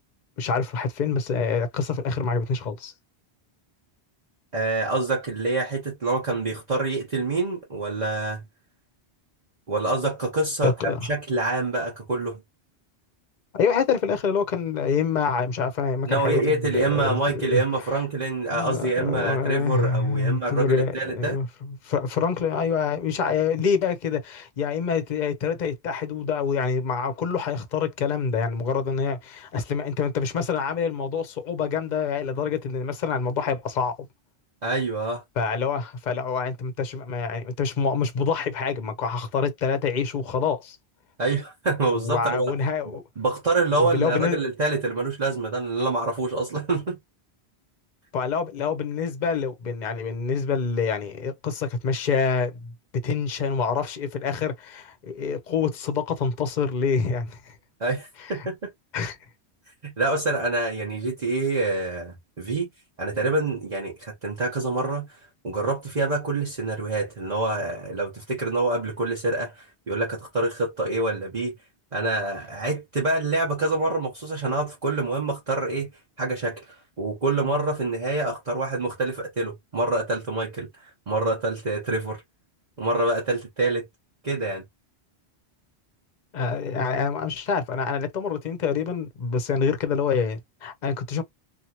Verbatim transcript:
مش عارف راحت فين، بس آه، القصه في الاخر ما عجبتنيش خالص. آه، قصدك اللي هي حتة ان هو كان بيختار يقتل مين، ولا ولا قصدك كقصة كانت بشكل عام بقى ككله؟ ايوه الحته اللي في الاخر اللي هو كان يا اما ع- مش عارف انا، يا اما كان ناوي هيقتل هيقتل يا اما مايكل يا اما فرانكلين، آه، قصدي يا اما تريفور او يا اما الراجل التالت ده. ف- فرانكلين. ايوه مش ع- ليه بقى كده؟ يا اما الثلاثه يتحدوا ده، ويعني مع كله هيختار الكلام ده، يعني مجرد ان هي اصل ما- انت انت مش مثلا عامل الموضوع صعوبه جامده يعني لدرجه ان مثلا الموضوع هيبقى صعب. ايوه. فلو فلو انت انت مش ما- يعني انت مش م- مش مضحي بحاجه، ما كنت هختار الثلاثه يعيشوا وخلاص. ايوه. ما بالظبط انا ب- ونهايه بختار اللي هو وباللي هو الراجل التالت اللي ملوش لازمة ده، اللي انا ما اعرفوش اصلا. فلو لو بالنسبه لو بن- يعني بالنسبه ل يعني القصه كانت ماشيه بتنشن وما اعرفش ايه في الاخر، إيه، قوه الصداقه تنتصر ليه يعني؟ أيوة. لا بس انا انا يعني جي تي ايه في، انا تقريبا يعني ختمتها كذا مره، وجربت فيها بقى كل السيناريوهات، ان هو آه، لو تفتكر ان هو قبل كل سرقه يقول لك هتختار الخطه ايه ولا بي. انا عدت بقى اللعبه كذا مره مخصوص عشان اقعد في كل مهمه اختار ايه حاجه شكل، وكل مره في النهايه اختار واحد مختلف اقتله. مره قتلت مايكل، مره قتلت تريفور، ومره بقى قتلت التالت كده يعني. آه، يعني انا مش عارف، انا انا لعبتها مرتين تقريبا، بس يعني غير كده اللي هو يعني انا كنت شوف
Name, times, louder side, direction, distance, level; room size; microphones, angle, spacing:
voice 1, 0.4-2.9 10.6-11.1 13.5-17.6 18.5-34.0 35.4-40.8 41.9-43.0 43.8-44.4 48.1-52.7 53.0-57.5 58.2-58.5 58.9-59.2 63.1-63.2 86.3-91.2, left 5 dB, 50° left, 0.8 m, -26 dB
voice 2, 4.5-8.4 9.7-12.4 16.1-21.4 34.6-35.2 41.2-42.5 43.2-47.0 57.8-58.7 59.8-62.7 63.0-71.5 71.9-75.9 76.2-82.2 82.8-83.8 84.2-84.6, right 2 dB, 40° right, 1.0 m, -26 dB
2.8 x 2.5 x 2.8 m
omnidirectional pair, 1.1 m